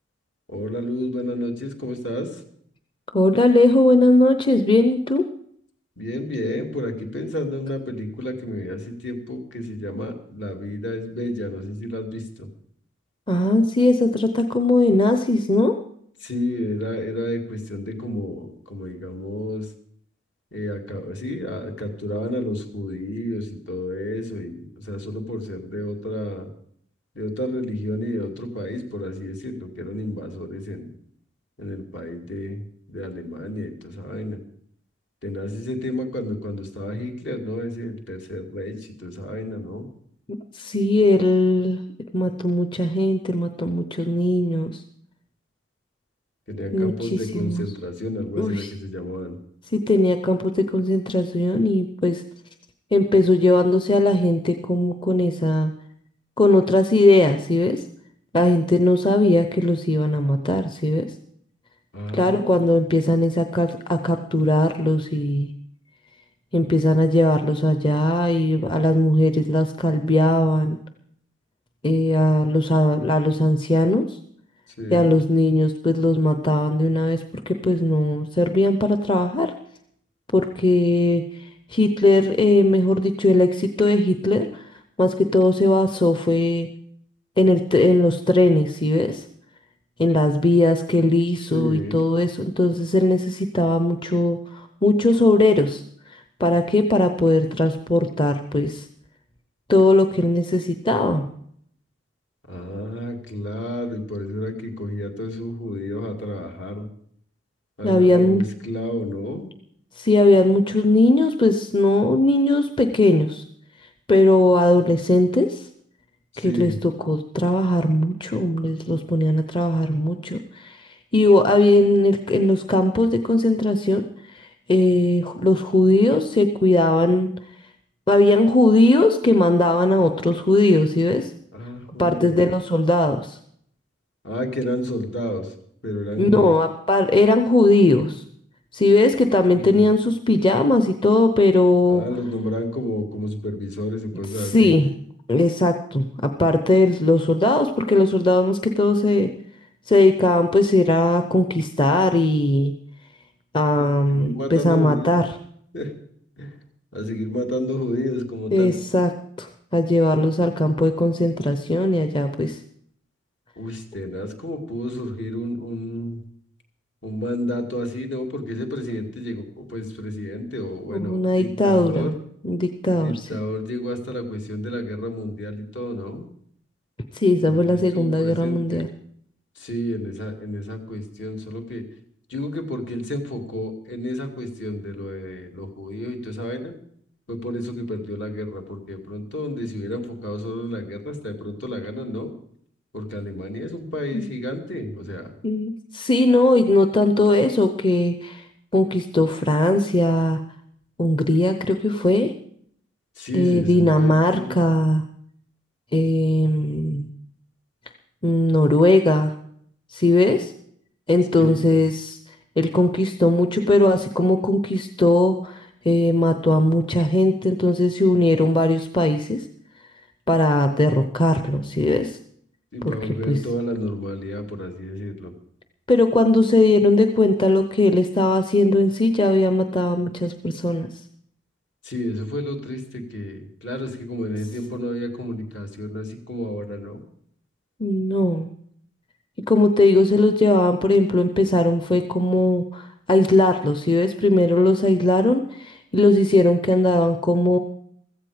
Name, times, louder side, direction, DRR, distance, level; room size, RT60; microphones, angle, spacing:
voice 1, 0.5-2.4 6.0-12.5 16.2-19.7 20.5-26.5 27.1-30.9 31.6-32.6 32.9-34.4 35.2-39.9 46.5-49.4 61.9-62.9 74.8-75.2 91.5-92.0 102.5-106.9 107.8-109.5 116.3-116.8 131.5-132.4 134.2-135.5 135.8-136.5 139.5-139.8 141.9-144.7 153.8-155.1 155.7-155.9 156.4-156.6 156.9-158.8 163.6-166.2 167.0-172.2 172.9-176.3 177.5-178.9 179.6-181.8 182.3-186.7 187.3-192.3 192.9-195.3 203.2-204.6 211.4-211.8 222.7-225.3 231.8-237.0, left 1 dB, 65° left, 3 dB, 2.5 m, -30 dB
voice 2, 3.1-5.2 13.3-15.7 40.3-41.8 42.1-44.8 46.7-47.7 48.4-48.7 49.7-52.2 52.9-55.7 56.4-57.8 58.3-61.0 62.1-65.5 66.5-70.8 71.8-74.0 74.9-77.2 77.5-79.5 80.3-81.2 81.7-84.6 85.0-86.7 87.4-89.2 90.0-95.8 96.4-98.8 99.7-101.3 107.8-108.4 110.0-113.4 114.1-115.6 116.4-116.7 117.1-124.0 124.3-127.3 128.1-131.3 132.0-133.4 136.2-138.2 138.7-142.0 144.4-144.9 145.3-149.3 149.9-152.7 153.5-155.3 158.5-159.1 159.4-162.6 170.9-172.1 172.4-173.2 177.1-178.9 194.1-194.3 195.4-198.4 198.7-200.4 201.0-202.3 203.3-205.0 205.9-207.1 208.2-209.3 209.9-210.5 211.1-212.2 212.6-219.4 220.3-222.2 222.8-222.9 223.3-223.4 225.9-230.9 237.8-238.5 239.5-247.6, left 2 dB, 25° left, 7 dB, 0.7 m, -19 dB
15.5 x 14.5 x 5.0 m, 0.64 s
head